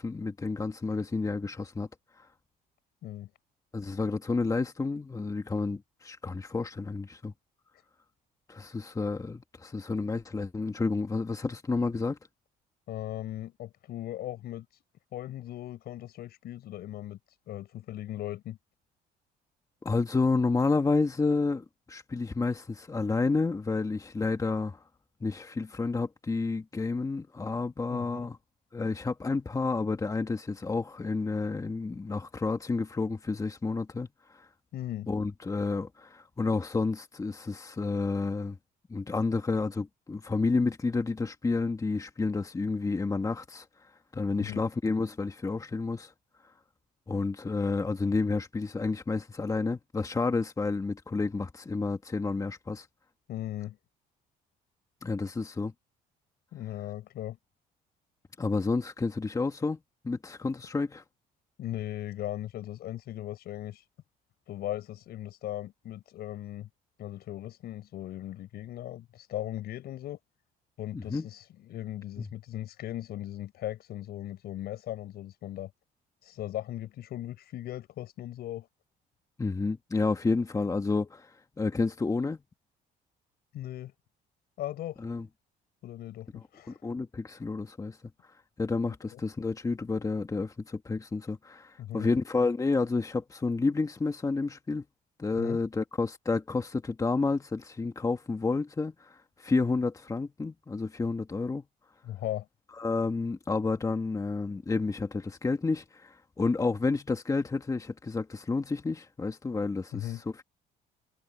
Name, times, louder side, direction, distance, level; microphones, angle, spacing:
voice 1, 0.0-1.9 3.7-7.3 8.5-12.2 19.8-24.8 25.2-28.4 28.7-34.1 34.4-34.5 35.1-38.6 38.9-43.7 44.1-46.1 47.1-52.9 55.0-55.7 58.4-59.8 60.0-61.0 70.9-71.2 72.2-72.3 79.4-81.3 81.6-82.4 85.0-85.3 86.8-88.0 88.6-94.8 95.2-99.1 99.4-101.6 102.8-110.1, left 3 dB, 20° left, 2.0 m, -30 dB
voice 2, 12.9-14.8 15.1-18.6 27.9-28.3 34.7-35.1 44.4-44.7 53.3-53.8 56.5-57.4 61.6-63.9 64.5-66.7 67.0-70.2 70.8-75.7 76.2-78.7 83.5-83.9 84.6-85.1 85.8-86.8 89.0-89.2 91.8-92.1 95.3-95.6 102.0-102.5 109.9-110.2, left 13 dB, 70° left, 6.5 m, -38 dB
cardioid pair, 110°, 17 cm